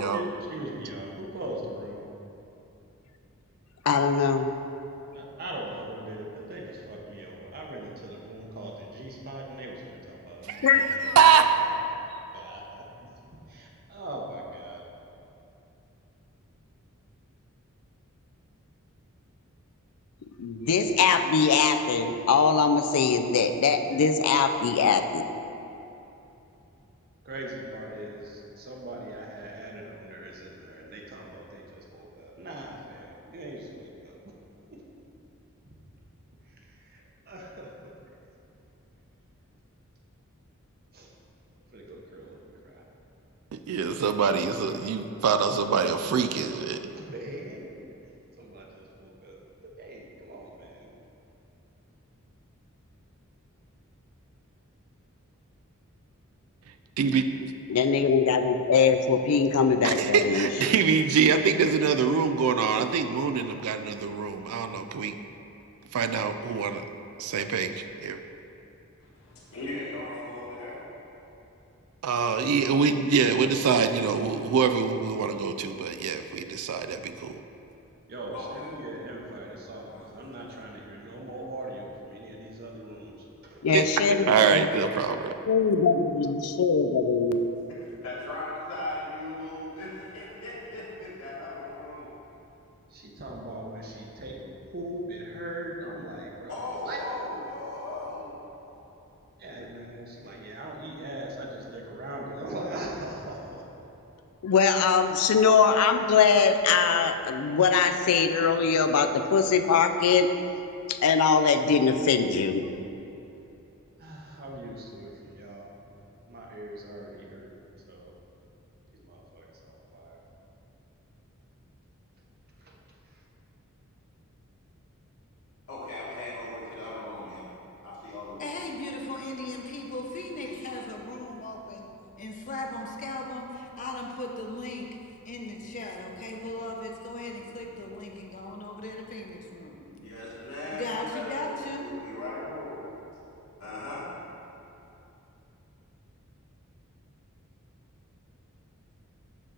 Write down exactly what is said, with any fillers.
No. Who closed the room? I don't know. I, I don't know who did it, but they just fucked me over. I ran into the room called the G Spot and they was going to talk about it. Oh my God. This app be acting. All I'm gonna say is that that this app be acting. Crazy part is somebody I had added on there is in there, and they talking about they just woke up. Nah, man, you ain't just woke up. Finna go curl up and cry. Yeah, somebody is a, you found out somebody a freak and shit. T V That nigga got his ass whooped. He ain't coming back. T V G, I think there's another room going on. I think Moon and them got another room. I don't know. Can we find out who on the same page here? Uh, yeah, we yeah we decide. You know, whoever we want to go to, but yeah, if we decide, that'd be cool. Yo, send me an invite or something. I'm not trying to hear no more audio from any of these other rooms. Yeah, sure. All right, no problem. She talking about when she take a poop, it hurt. I'm like, bro, oh, what? Yeah, man. She's like, yeah, I don't eat ass. I just lick around it. I'm like, well, um, Shanor, I'm glad uh, what I said earlier about the pussy pocket and all that didn't offend you. Slap them, scalp them. I done put the link in the chat, okay, beloveds? Go ahead and click the link and go on over there to Phoenix Room. Yes, ma'am. Got you, got you. You're right. Uh-huh.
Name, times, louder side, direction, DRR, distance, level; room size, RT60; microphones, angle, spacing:
voice 1, 0.1-2.1 5.1-11.2 11.6-13.1 13.5-14.9 27.2-34.3 34.7-34.8 35.6-35.8 36.4-37.9 40.9-41.1 41.7-42.8 46.9-47.8 48.4-51.0 78.0-83.8 92.9-97.0 99.4-103.9 112.6-112.7 114.0-117.5 117.9-118.2 119.0-120.2 122.6-122.8 123.1-123.2, right 1 dB, 45° right, -1 dB, 0.9 m, -40 dB
voice 2, 3.9-4.5 10.6-10.8 20.4-25.2 57.7-60.5 83.6-84.7 85.5-87.4 104.4-110.3 110.9-112.7, left 5 dB, 85° left, 8 dB, 0.4 m, -22 dB
voice 3, 11.2-11.5 43.5-46.8 57.0-57.5 59.8-65.1 65.9-66.8 67.2-68.2 72.0-77.3 83.7-83.8 84.3-85.3, right 6 dB, 80° right, 8 dB, 0.4 m, -24 dB
voice 4, 69.0-70.8 78.3-78.7 79.9-80.0 80.3-80.4 88.0-92.1 96.5-98.8 99.4-99.7 125.7-127.4 127.8-128.4 139.9-140.8 141.1-143.0 143.6-144.1, left 2 dB, 70° left, -8 dB, 1.5 m, -38 dB
voice 5, 128.4-131.9 132.2-139.9 140.7-141.9, left 2 dB, 35° left, 1 dB, 0.7 m, -37 dB
6.4 x 3.9 x 6.3 m, 2.9 s
head